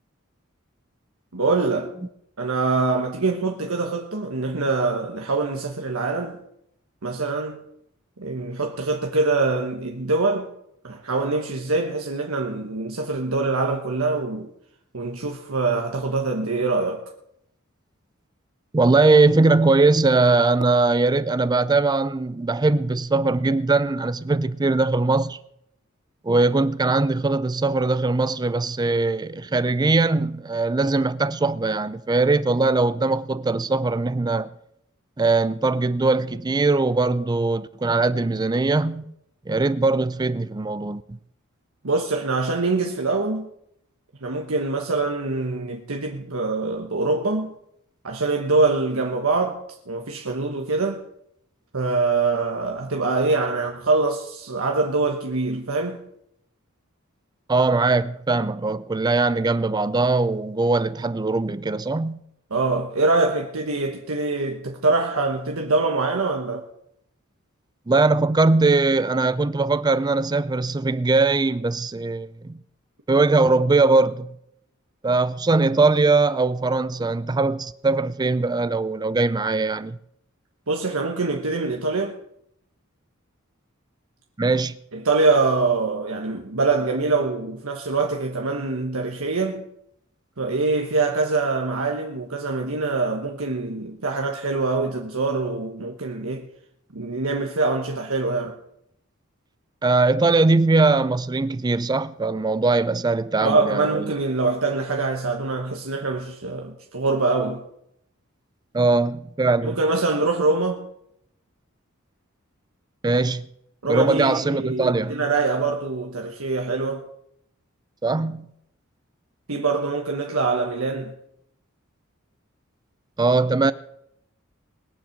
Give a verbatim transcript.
بقول لك انا، ما تيجي نحط كده خطة ان احنا نحاول نسافر العالم مثلا. نحط خطة كده الدول، نحاول نمشي ازاي بحيث ان احنا نسافر الدول العالم كلها و... ونشوف آه، هتاخد وقت قد ايه. إيه رأيك؟ والله فكرة كويسة. أنا يا ريت، أنا بقى طبعا بحب السفر جدا. أنا سافرت كتير داخل مصر، وكنت كان عندي خطط السفر داخل مصر، بس خارجيا آه، لازم محتاج صحبة يعني. فيا ريت والله لو قدامك خطة للسفر إن إحنا آه، نتارجت دول كتير، وبرضه تكون على قد الميزانية. يا ريت برضه تفيدني في الموضوع ده. بص، احنا عشان ننجز في الاول احنا ممكن مثلا نبتدي ب... بأوروبا، عشان الدول جنب بعض ومفيش حدود وكده. فهتبقى ايه يعني، هنخلص عدد دول كبير، فاهم؟ اه معاك، فاهمك. اه كلها يعني جنب بعضها وجوه الاتحاد الأوروبي كده، صح؟ اه، ايه رأيك نبتدي تبتدي تقترح نبتدي بدولة معينة ولا؟ والله انا فكرت، انا كنت بفكر ان انا اسافر الصيف الجاي، بس في وجهة اوروبية برضه، فخصوصا ايطاليا او فرنسا. انت حابب تسافر فين بقى لو لو جاي معايا يعني؟ بص، احنا ممكن نبتدي من ايطاليا. ماشي. ايطاليا يعني بلد جميلة وفي نفس الوقت كمان تاريخية. فايه فيها كذا معالم وكذا مدينة، ممكن فيها حاجات حلوة أوي تتزار، وممكن ايه نعمل فيها أنشطة حلوة يعني. آه، ايطاليا دي فيها مصريين كتير صح، فالموضوع يبقى سهل التعامل اه، كمان يعني ولا؟ ممكن لو احتاجنا حاجة هيساعدونا، نحس إن احنا مش مش في غربة أوي. اه فعلا. ممكن مثلا نروح روما. ماشي. روما روما دي عاصمة دي ايطاليا. مدينة رايقة برضو وتاريخية حلوة. صح. في برضو ممكن نطلع على ميلان. اه تمام.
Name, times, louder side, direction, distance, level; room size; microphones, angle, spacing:
voice 1, 1.3-1.9 2.4-6.4 7.0-7.6 8.2-10.5 10.8-14.5 14.9-17.0 41.8-43.5 44.2-47.5 48.0-51.0 51.7-56.0 62.5-66.6 80.7-82.1 84.9-89.7 90.4-96.5 96.9-98.6 103.4-107.6 109.6-110.8 113.8-117.0 119.5-121.1, right 3 dB, 85° right, 1.2 m, -24 dB
voice 2, 18.7-25.4 26.2-34.5 35.2-39.0 39.5-41.2 57.5-62.2 67.9-72.5 73.1-74.3 75.0-80.0 84.4-84.8 99.8-104.1 108.7-109.8 113.0-113.5 113.9-115.1 118.0-118.5 123.2-123.7, right 3 dB, 20° right, 0.4 m, -21 dB
21.0 x 7.4 x 6.5 m
head